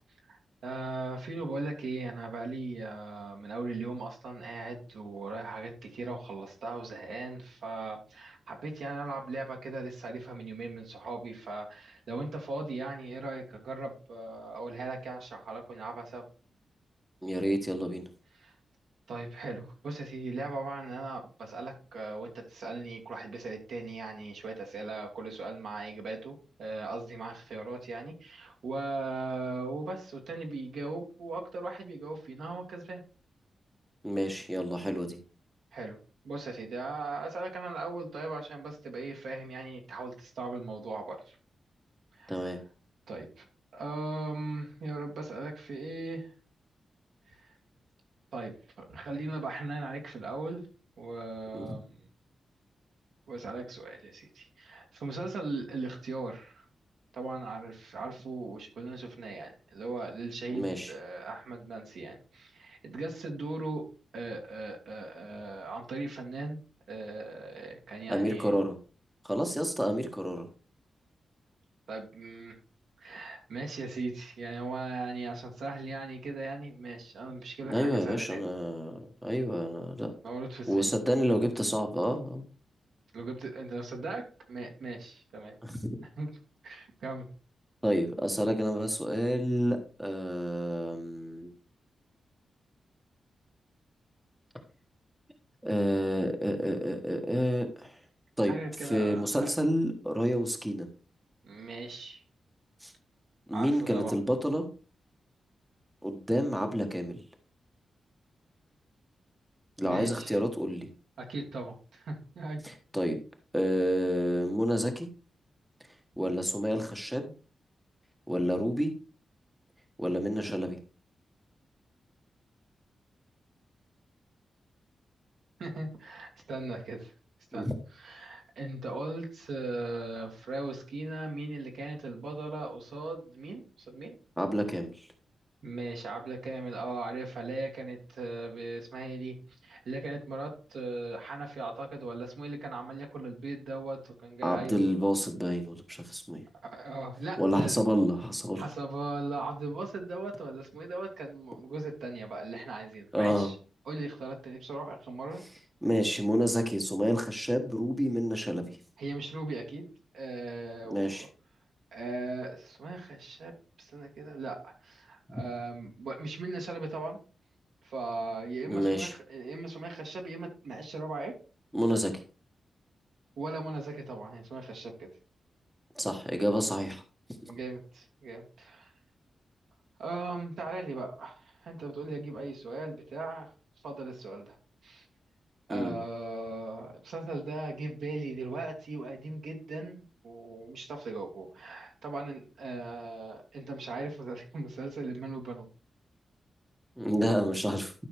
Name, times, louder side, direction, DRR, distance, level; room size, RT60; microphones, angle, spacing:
voice 1, 0.3-16.3 18.3-18.5 19.1-33.0 35.7-36.0 36.2-41.4 42.2-42.6 43.1-43.5 43.7-46.3 47.3-47.6 48.3-50.6 51.0-52.1 53.3-56.6 57.1-63.9 64.1-66.6 66.9-68.5 71.9-72.6 73.0-78.4 80.2-80.9 83.1-85.5 86.0-86.3 86.6-87.3 98.5-99.5 101.4-102.2 103.5-104.1 109.8-110.4 111.2-112.6 125.6-127.1 127.5-134.1 135.6-139.4 139.6-144.8 146.6-147.7 148.6-153.5 153.9-155.4 159.0-159.9 160.1-161.3 161.9-167.2 167.8-171.3 173.4-175.1 177.4-178.9 180.0-183.5 183.8-184.6 184.8-185.1 185.7-195.7, right 3 dB, 80° right, 0 dB, 2.6 m, -38 dB
voice 2, 17.2-18.0 34.0-35.2 42.3-42.6 51.5-51.8 60.5-60.9 68.1-68.7 69.2-70.5 77.7-80.1 80.7-82.4 85.6-86.0 87.8-91.5 95.6-97.9 98.4-98.6 98.8-100.9 102.8-102.9 103.5-104.7 106.0-107.2 109.8-110.9 112.6-113.2 113.5-115.1 116.2-117.3 118.3-118.9 120.0-120.8 127.5-127.7 134.4-135.1 144.4-146.4 147.4-148.6 153.1-153.5 155.8-158.8 160.8-161.2 165.3-165.4 168.7-169.1 171.7-172.1 176.0-177.0 185.7-186.0 197.0-197.9, equal, 5° right, 4 dB, 1.2 m, -29 dB
12.5 x 5.8 x 3.4 m, 0.35 s
wide cardioid pair, 155°, 0 cm